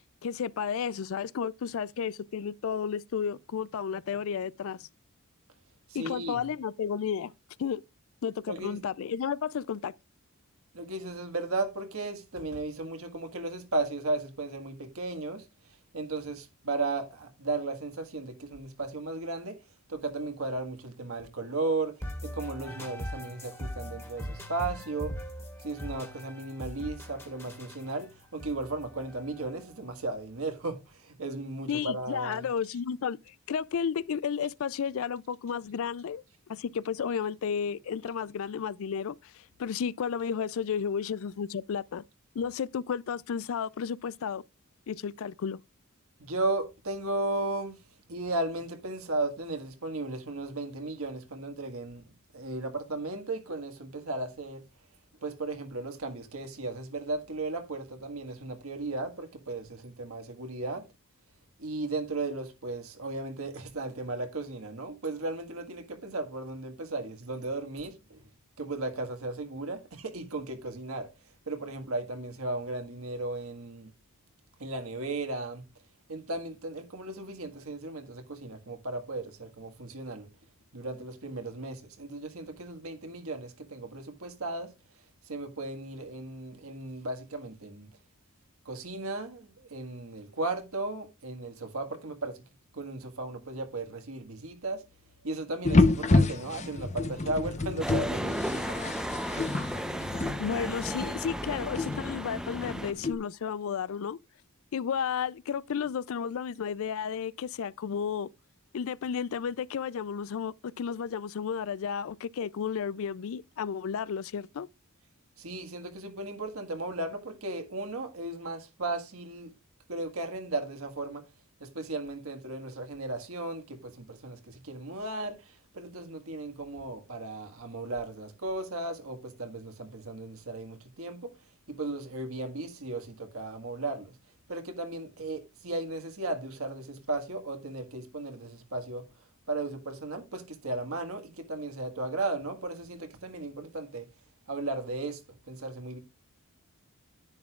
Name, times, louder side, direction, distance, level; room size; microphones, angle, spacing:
voice 1, 0.2-4.9 5.9-7.3 7.6-7.8 8.2-9.9 31.7-42.0 42.4-44.4 44.9-45.6 100.4-104.2 104.7-108.3 108.7-114.7, left 7 dB, 65° left, 0.4 m, -32 dB
voice 2, 5.9-6.4 8.5-8.8 10.7-15.5 15.9-19.6 19.9-21.9 22.2-25.1 25.6-32.5 46.2-47.8 48.1-52.0 52.3-54.6 55.2-60.8 61.6-68.2 68.6-71.1 71.5-73.9 74.6-75.6 76.1-80.3 80.7-84.7 85.3-87.9 88.7-92.4 92.7-94.8 95.2-98.8 115.4-119.5 119.9-121.2 121.6-131.3 131.7-134.1 134.5-139.0 139.5-144.1 144.5-145.2 145.5-146.0, right 2 dB, 70° right, 1.7 m, -35 dB
sound 1, 22.0-29.8, equal, 10° left, 2.0 m, -41 dB
sound 2, 95.6-103.1, left 2 dB, 30° left, 0.8 m, -29 dB
sound 3, 97.8-102.9, equal, 5° right, 0.7 m, -34 dB
10.5 x 9.7 x 2.4 m
head